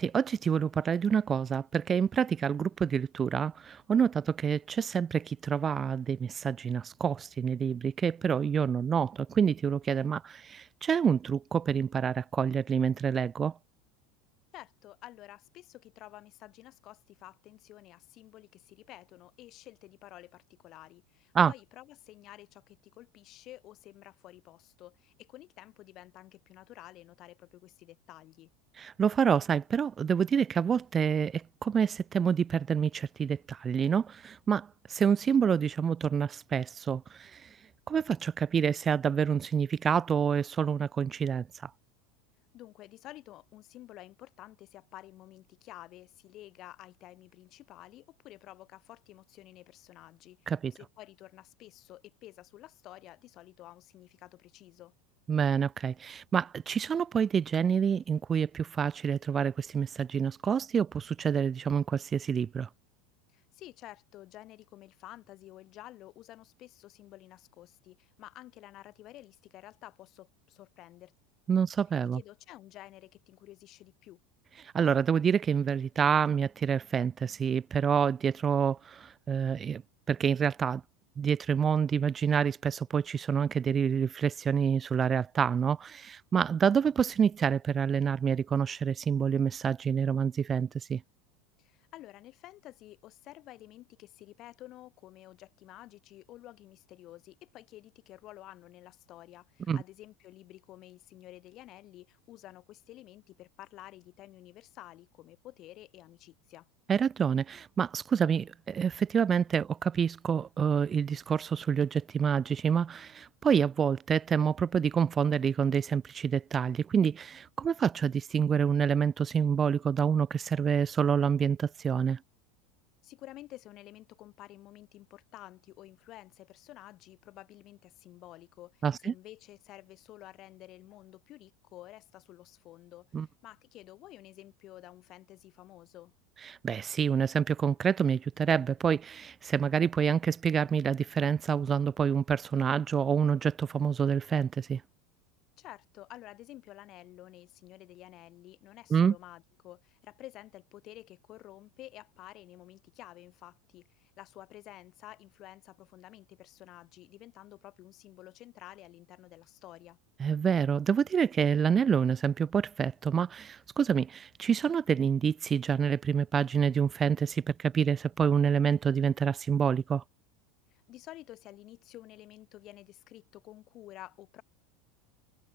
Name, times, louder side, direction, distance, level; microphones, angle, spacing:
voice 1, 0.0-13.5 21.3-21.5 28.8-37.5 37.9-41.7 50.5-50.7 55.3-62.7 71.5-72.2 74.6-79.8 80.1-80.8 81.2-91.0 99.7-99.8 106.9-122.2 128.8-129.1 133.1-133.3 136.4-144.8 148.9-149.1 160.2-170.0, right 7 dB, 30° right, 0.4 m, -27 dB
voice 2, 14.5-28.5 42.5-54.9 63.3-71.1 71.5-71.6 72.1-74.2 91.6-106.7 123.0-136.1 145.6-160.0 170.7-174.4, left 15 dB, 50° left, 6.8 m, -51 dB
hypercardioid pair, 105°, 0 cm